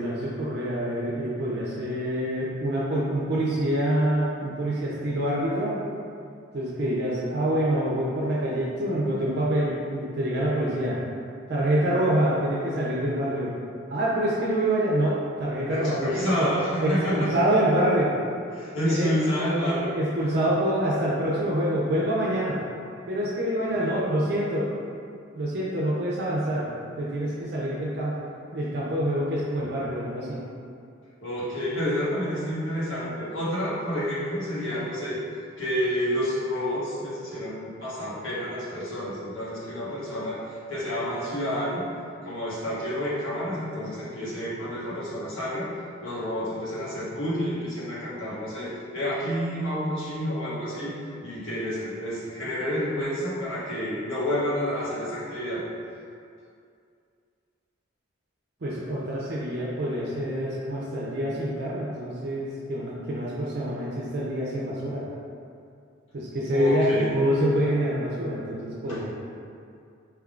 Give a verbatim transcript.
no se corre, a ver, eh, podría ser una, pol- un policía, un policía estilo árbitro. Entonces que digas, ah, bueno, voy por la calle, chum, boté un papel y te llega la policía. Tarjeta roja, tiene que salir del barrio. Ah, pero es que no vivo allá. No, tarjeta roja. Expulsado. Expulsado del barrio. Tiene Expulsado del eh, barrio. expulsado por- hasta el próximo juego. Vuelva mañana. Pero es que vivo allá. No, lo siento. Lo siento, no puedes avanzar. Te tienes que salir del campo, del campo de juego que es como el barrio, algo así. Ok, pero esa también está interesante. Otra, por ejemplo, sería, no sé, que los robots les hicieran pasar pena a las personas. Entonces, que una persona que sea mal ciudadano, como está lleno de cámaras, entonces empiece, cuando esa persona salga, los robots empiecen a hacer bullying y empiecen a cantar, no sé, "Eh, aquí va un cochino" o algo así, y que les, les genere vergüenza para que no vuelvan a hacer esa actividad. Pues otra sería, podría ser así como hasta el día sin carro. Entonces, que, una, que una vez por semana exista el día sin basura. Entonces, ¿qué se Ok, vería? Que todo se puede generar basura. Entonces, podría.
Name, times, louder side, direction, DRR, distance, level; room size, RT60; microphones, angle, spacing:
voice 1, 0.0-5.8 6.5-11.0 11.5-13.5 13.9-16.5 16.8-18.1 18.8-19.1 19.9-22.6 23.1-24.7 25.4-26.7 27.0-28.2 28.5-30.4 58.6-65.0 66.1-66.8 67.1-69.2, right 1 dB, 55° right, -6 dB, 0.5 m, -26 dB
voice 2, 15.7-17.7 18.5-20.0 23.6-24.1 31.2-35.2 35.6-41.9 42.2-45.7 46.0-55.6 66.5-67.1 68.8-69.0, equal, 85° left, -8 dB, 1.2 m, -29 dB
4.4 x 3.4 x 2.4 m, 2.4 s
head